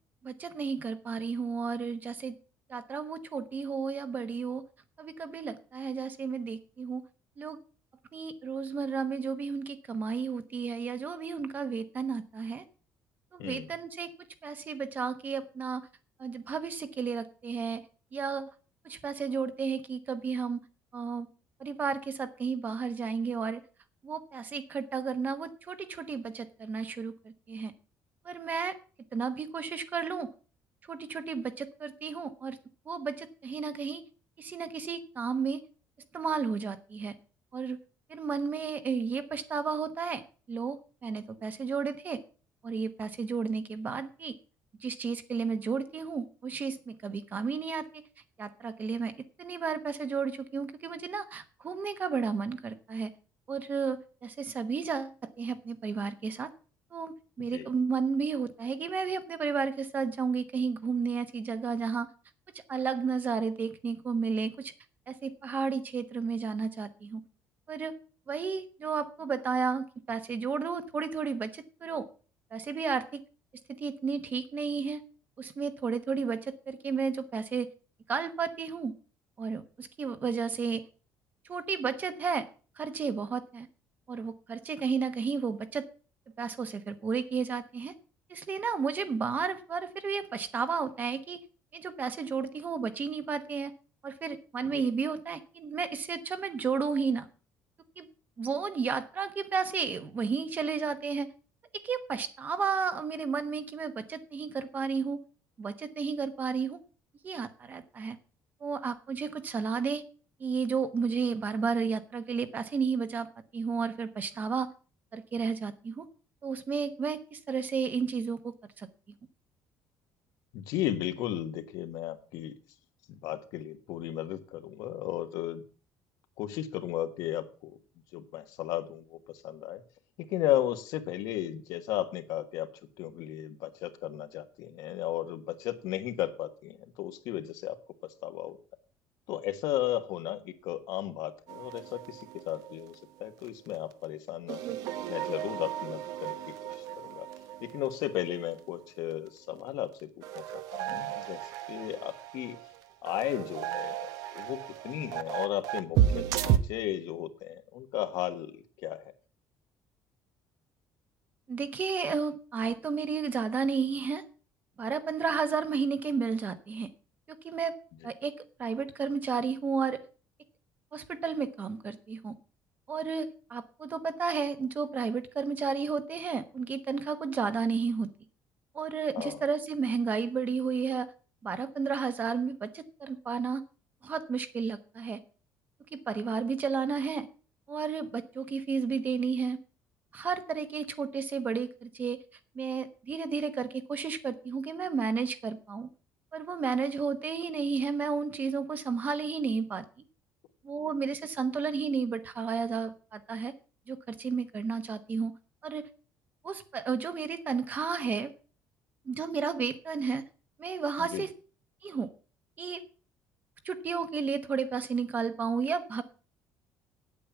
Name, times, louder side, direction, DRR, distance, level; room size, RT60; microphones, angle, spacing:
voice 1, 0.2-2.4 2.7-4.6 5.0-7.0 7.4-7.6 8.1-12.6 13.3-14.1 14.4-15.9 16.2-17.8 18.1-18.5 18.8-20.6 20.9-21.3 21.6-23.6 24.0-27.1 27.5-27.7 28.2-28.7 29.1-30.3 30.9-32.6 32.9-34.0 34.4-35.6 36.1-37.1 37.5-37.8 38.1-40.2 40.5-42.2 42.6-44.4 44.8-48.0 48.4-49.1 49.4-53.1 53.5-56.5 56.9-62.1 62.7-64.7 65.1-67.2 67.7-67.9 68.3-72.1 72.5-73.2 73.7-75.0 75.4-77.7 78.1-78.9 79.4-80.8 81.5-82.5 82.8-83.7 84.1-85.9 86.4-87.9 88.3-91.4 91.7-93.7 94.0-97.3 98.0-98.1 98.4-101.3 101.8-105.2 105.6-106.8 107.2-108.2 108.6-110.0 110.4-113.3 113.5-114.7 115.1-116.1 116.4-118.9 161.5-164.2 164.8-166.9 167.3-167.7 168.0-170.0 170.9-172.3 172.9-178.1 178.7-181.1 181.4-183.6 184.0-185.2 185.9-187.3 187.7-189.6 190.1-192.2 192.5-195.9 196.3-199.8 200.6-203.5 203.9-205.3 205.6-205.9 206.4-208.3 209.0-210.2 210.6-211.3 211.8-212.1 212.6-212.8 213.6-216.0, right 5 dB, 30° right, 11 dB, 1.1 m, -32 dB
voice 2, 120.5-122.5 123.1-125.6 126.4-127.8 128.1-129.8 130.3-132.7 133.0-137.8 138.0-138.6 139.3-144.6 145.1-147.3 147.6-152.6 153.0-159.1 179.1-179.4 211.0-211.2, left 13 dB, 85° left, 8 dB, 1.4 m, -35 dB
sound 1, 141.5-142.9 143.3-143.5 143.7-143.8 144.5-148.5 148.8-148.9 150.2-156.6, right 10 dB, 80° right, 0.9 m, -33 dB
8.7 x 8.5 x 7.0 m, 0.39 s
cardioid pair, 155°, 6 cm